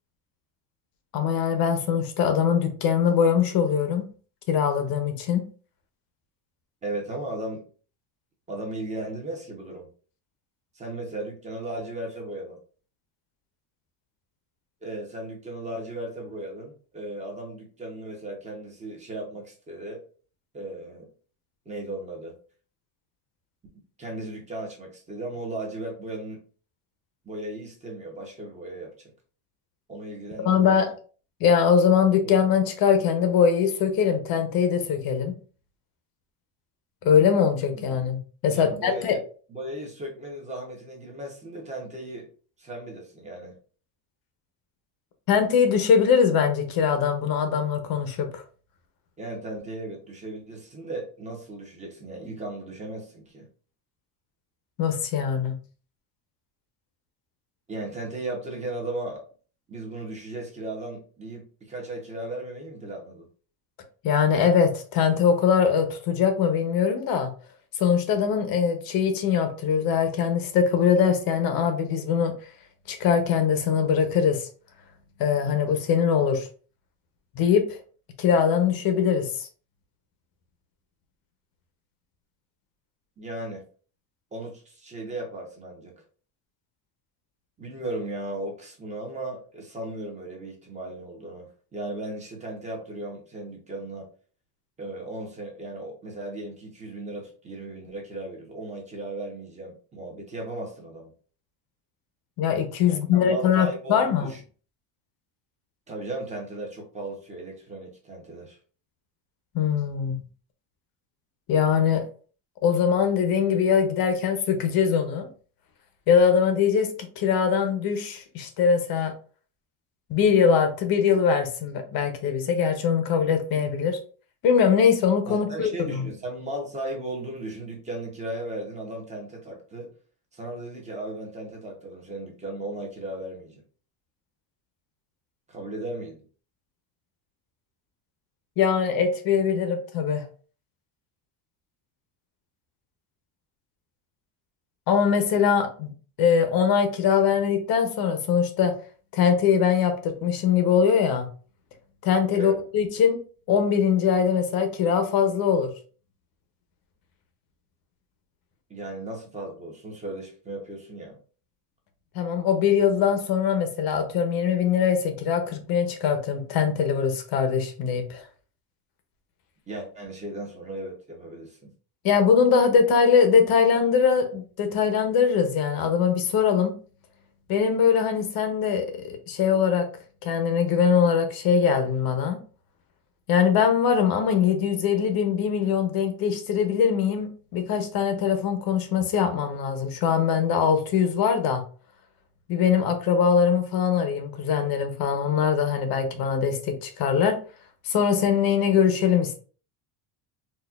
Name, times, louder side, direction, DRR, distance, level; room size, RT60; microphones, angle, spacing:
voice 1, 1.1-4.1 4.5-5.4 30.4-30.9 31.4-35.3 37.0-39.2 45.3-48.4 54.8-55.6 64.0-67.3 67.8-72.3 72.9-74.5 75.2-76.5 77.3-77.8 78.2-79.5 102.4-104.3 109.5-110.2 111.5-112.1 112.6-115.3 116.1-119.1 120.1-124.0 124.4-126.1 138.6-140.3 144.9-145.9 146.2-148.7 149.1-151.3 152.0-153.2 153.5-155.7 162.1-168.2 172.0-176.7 177.5-179.9 180.2-182.4 183.3-191.6 192.5-197.4 197.8-199.4, left 7 dB, 50° left, 7 dB, 0.7 m, -22 dB
voice 2, 6.8-7.6 8.5-9.9 10.7-12.6 14.8-20.0 20.5-21.1 21.7-22.3 24.0-26.4 27.2-29.1 29.9-30.8 32.2-32.4 37.7-37.9 38.5-39.2 39.5-42.3 42.6-43.5 49.2-53.5 57.7-59.2 59.7-63.3 83.2-83.6 84.3-85.9 87.6-94.1 94.8-101.1 102.9-104.4 105.9-108.6 125.2-129.9 130.3-133.6 135.5-136.2 152.3-152.6 158.7-161.2 169.7-171.7, right 1 dB, 15° right, 0 dB, 0.8 m, -36 dB
4.1 x 2.4 x 2.3 m, 0.39 s
cardioid pair, 170°, 47 cm